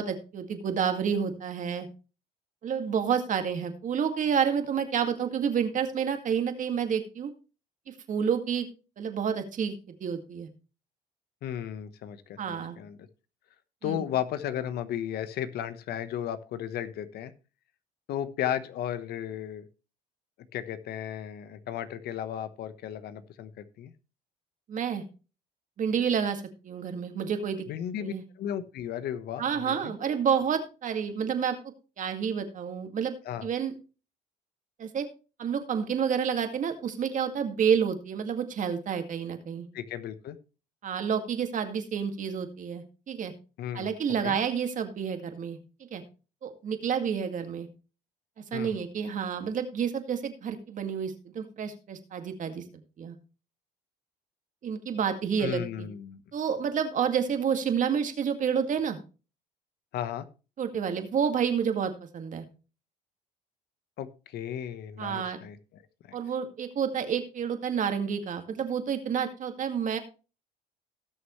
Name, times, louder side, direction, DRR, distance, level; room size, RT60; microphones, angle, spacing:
voice 1, 0.0-1.9 2.6-7.3 7.9-8.7 9.0-9.8 10.0-10.5 12.4-12.8 13.8-14.1 24.7-25.0 25.8-27.6 28.0-28.2 29.4-31.6 32.0-33.1 33.4-33.7 34.8-35.1 35.4-39.7 40.8-43.3 43.7-45.6 45.9-46.0 46.4-47.7 48.4-52.6 53.0-53.2 54.6-55.9 56.3-59.0 60.6-62.5 65.0-65.4 66.1-70.0, right 7 dB, 50° right, 7 dB, 2.1 m, -29 dB
voice 2, 11.4-13.1 13.8-17.3 18.1-19.7 20.5-23.9 27.7-29.9 33.2-33.5 39.7-40.4 43.6-43.9 44.2-44.4 48.5-48.8 55.4-56.2 59.9-60.3 64.0-65.6 66.1-66.2, left 10 dB, 70° left, 12 dB, 1.1 m, -34 dB
18.5 x 6.5 x 3.1 m, 0.33 s
cardioid pair, 110°, 17 cm